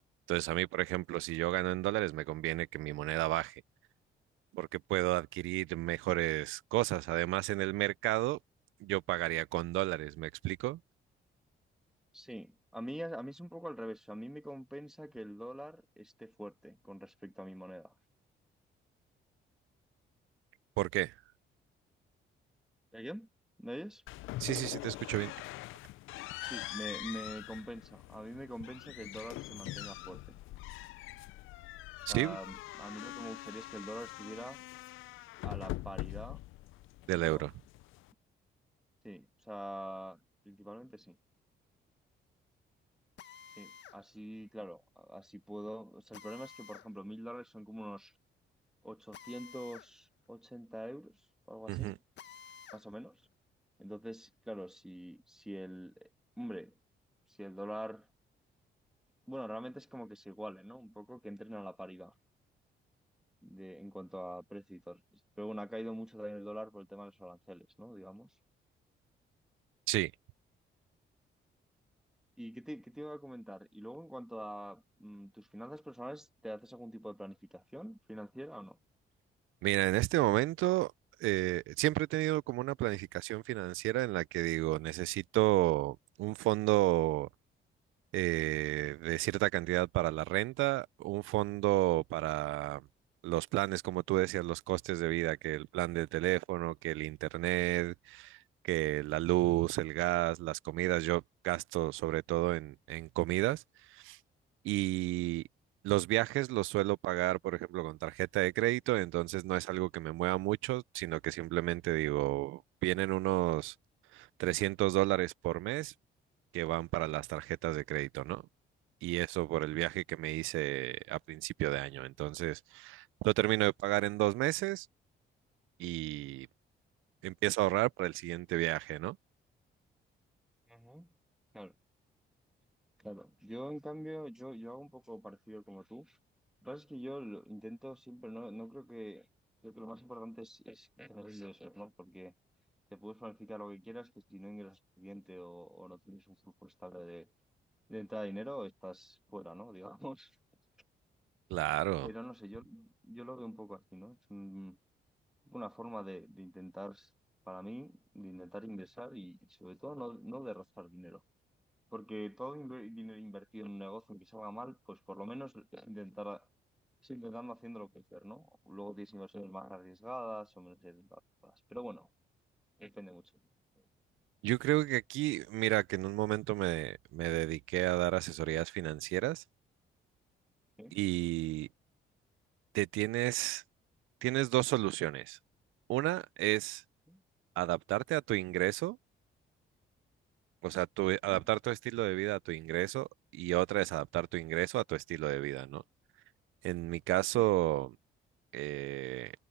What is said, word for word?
Entonces a mí, por ejemplo, si yo gano en dólares, me conviene que mi moneda baje, porque puedo adquirir mejores cosas. Además, en el mercado, yo pagaría con dólares, ¿me explico? Sí, a mí, a mí es un poco al revés. A mí me compensa que el dólar esté fuerte con respecto a mi moneda. ¿Por qué? ¿Alguien? ¿Me oyes? Sí, sí, sí, te escucho bien. Sí, me, me compensa. A mí me compensa que el dólar se mantenga fuerte. O Sí, sea, a mí lo que me gustaría es que el dólar estuviera a la paridad del del euro. euro. Sí, o sea, principalmente sí. Sí, así, claro, a- así puedo. O sea, el problema es que, por ejemplo, mil dólares son como unos ochocientos ochenta euros o algo Ujú. así, más o menos. Entonces, claro, si, si el, hombre, si el dólar, bueno, realmente es como que se iguale, ¿no? Un poco que entren a la paridad de, en cuanto a precio y todo. Pero bueno, ha caído mucho también el dólar por el tema de los aranceles, ¿no? Digamos. Sí, ¿Y qué te, qué te iba a comentar? Y luego, en cuanto a mm, tus finanzas personales, ¿te haces algún tipo de planificación financiera o no? mira, en este momento eh, siempre he tenido como una planificación financiera en la que digo, necesito un fondo eh, de cierta cantidad para la renta, un fondo para los planes, como tú decías, los costes de vida, que el plan del teléfono, que el internet, que la luz, el gas, las comidas. Yo gasto sobre todo en, en comidas y los viajes los suelo pagar, por ejemplo, con tarjeta de crédito, entonces no es algo que me mueva mucho, sino que simplemente digo, vienen unos trescientos dólares por mes que van para las tarjetas de crédito, ¿no? Y eso por el viaje que me hice a principio de año. Entonces, lo termino de pagar en dos meses y empiezo a ahorrar para el siguiente viaje, ¿no? Ujú. Claro, claro. Yo, en cambio, yo, yo hago un poco parecido como tú. Lo que pasa es que yo lo intento siempre, no, no creo que, creo que lo más importante es, es tener ingresos, ¿no? Porque te puedes planificar lo que quieras, que si no ingresas suficiente o, o no tienes un flujo estable de, de entrada de dinero, estás fuera, ¿no? Digamos. Claro. Pero no sé, yo, yo lo veo un poco así, ¿no? Es un- una forma de, de intentar, para mí, de intentar ingresar y, y sobre todo no, no derrochar dinero. Porque todo inver- dinero invertido en un negocio que salga mal, pues por lo menos es intentar, es intentando haciéndolo crecer, ¿no? Luego tienes inversiones más arriesgadas o menos arriesgadas. Pero bueno, depende mucho. Yo creo que aquí, mira, que en un momento me, me dediqué a dar asesorías financieras ¿Sí? y te tienes, tienes dos soluciones. Una es adaptarte a tu ingreso, o sea, tu- ¿Sí? adaptar tu estilo de vida a tu ingreso, y otra es adaptar tu ingreso a tu estilo de vida, ¿no? En mi Sí. caso, eh,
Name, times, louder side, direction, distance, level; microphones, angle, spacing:
voice 1, 0.3-3.6 4.5-8.4 8.8-10.8 20.8-21.1 24.4-25.3 32.1-32.4 37.1-37.5 51.7-51.9 69.9-70.1 79.6-80.9 81.2-87.3 88.1-92.8 93.2-98.4 98.6-103.6 103.9-104.2 104.6-105.4 105.8-113.7 114.1-115.9 116.5-118.4 119.0-124.9 125.8-126.5 127.2-129.2 151.5-152.1 174.4-179.4 180.9-181.7 182.7-183.6 184.2-185.4 185.9-186.8 187.6-189.0 190.6-195.8 196.6-198.0 198.5-199.3, right 18 dB, 90° right, 0.5 m, -32 dB
voice 2, 12.1-17.9 22.9-23.3 23.6-24.0 26.4-30.3 32.0-34.6 35.4-36.4 37.2-37.4 39.0-40.2 40.4-41.2 43.6-48.1 48.8-51.1 51.5-52.0 52.7-53.2 53.8-56.1 56.4-56.7 57.4-58.1 59.3-62.1 63.4-65.0 65.4-68.3 72.4-78.8 130.7-131.1 131.5-131.7 133.0-136.2 136.6-139.3 139.6-142.3 142.9-147.3 147.9-150.3 152.0-154.8 155.5-157.1 157.5-161.2 161.9-166.5 167.0-172.1 172.8-173.2 180.8-181.0 187.1-187.2, equal, 5° right, 2.7 m, -45 dB
sound 1, 24.1-38.1, left 17 dB, 85° left, 0.5 m, -44 dB
Drill, 43.2-44.0 46.1-46.9 49.1-49.9 50.3-50.4 52.2-52.8, left 8 dB, 65° left, 1.2 m, -52 dB
cardioid pair, 90°, 20 cm